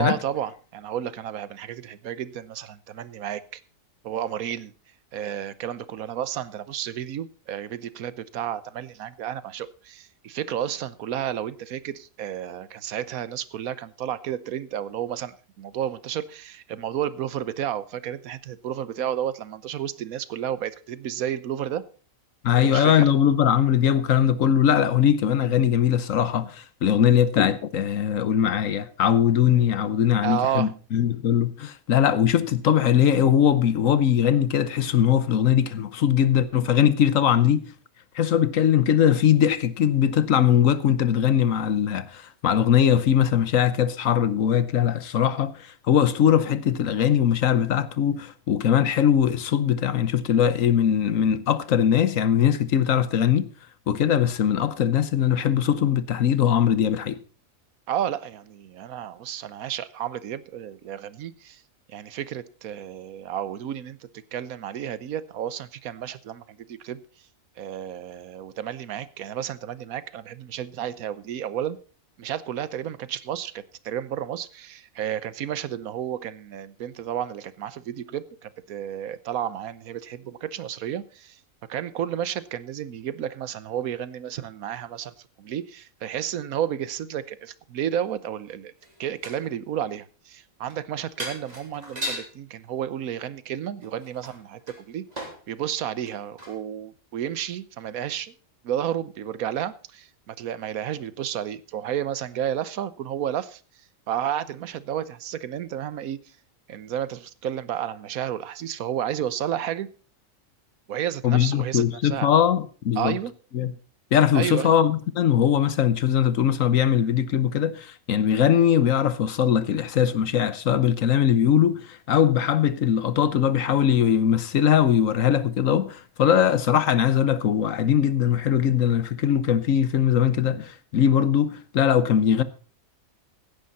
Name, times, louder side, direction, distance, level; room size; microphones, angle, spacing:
voice 1, 0.0-3.6 4.0-4.7 5.1-21.8 22.6-22.9 30.2-30.7 57.9-61.6 61.9-64.0 64.3-67.0 67.6-71.8 72.2-81.4 81.7-88.7 89.0-95.0 95.5-98.3 98.6-103.6 104.1-106.2 106.7-109.9 110.9-112.3 113.0-113.3 114.3-114.7, right 10 dB, 90° right, 1.3 m, -31 dB
voice 2, 22.4-37.7 38.1-53.5 53.9-57.2 111.2-113.1 113.5-113.7 114.1-132.4, left 9 dB, 70° left, 1.3 m, -21 dB
sound 1, 88.8-89.5 90.7-90.8 91.1-92.3 93.8-95.5 95.9-96.6 97.2-97.3, equal, 30° right, 3.7 m, -37 dB
16.0 x 10.5 x 4.1 m
omnidirectional pair, 1.4 m